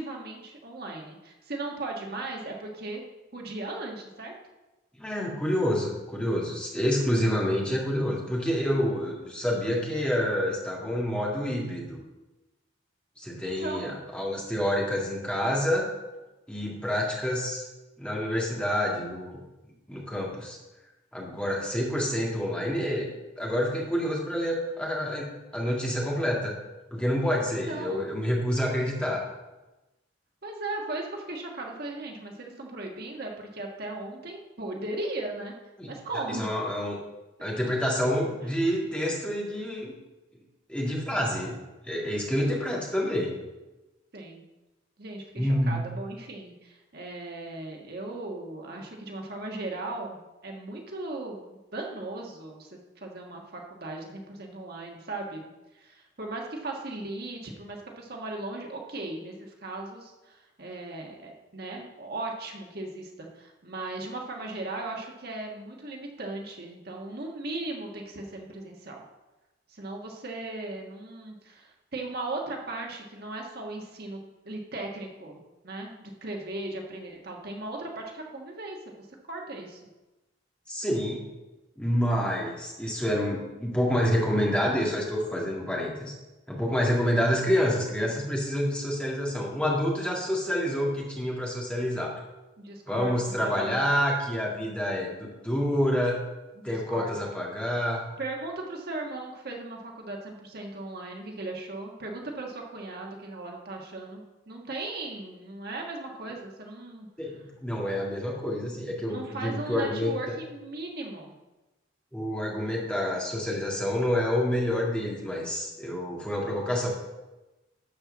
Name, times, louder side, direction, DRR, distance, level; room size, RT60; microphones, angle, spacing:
voice 1, 0.0-3.0 3.3-4.3 13.4-14.0 27.5-28.1 30.4-35.5 35.8-36.5 44.1-44.4 45.0-55.5 55.7-69.0 69.7-74.2 74.4-79.9 92.6-93.9 96.6-97.1 98.2-107.1 109.0-111.3, right 2 dB, 55° right, 0 dB, 1.5 m, -37 dB
voice 2, 5.0-12.0 13.2-15.9 16.5-17.6 18.0-19.4 19.9-20.6 21.1-26.5 26.9-29.3 35.8-35.9 36.3-37.0 37.4-40.0 40.7-41.6 41.9-43.3 45.4-45.8 80.7-81.3 81.8-86.1 86.5-92.2 92.9-96.2 96.6-98.0 107.2-110.1 112.1-116.9, equal, 5° left, -3 dB, 1.9 m, -28 dB
12.0 x 4.5 x 7.2 m, 1.1 s
head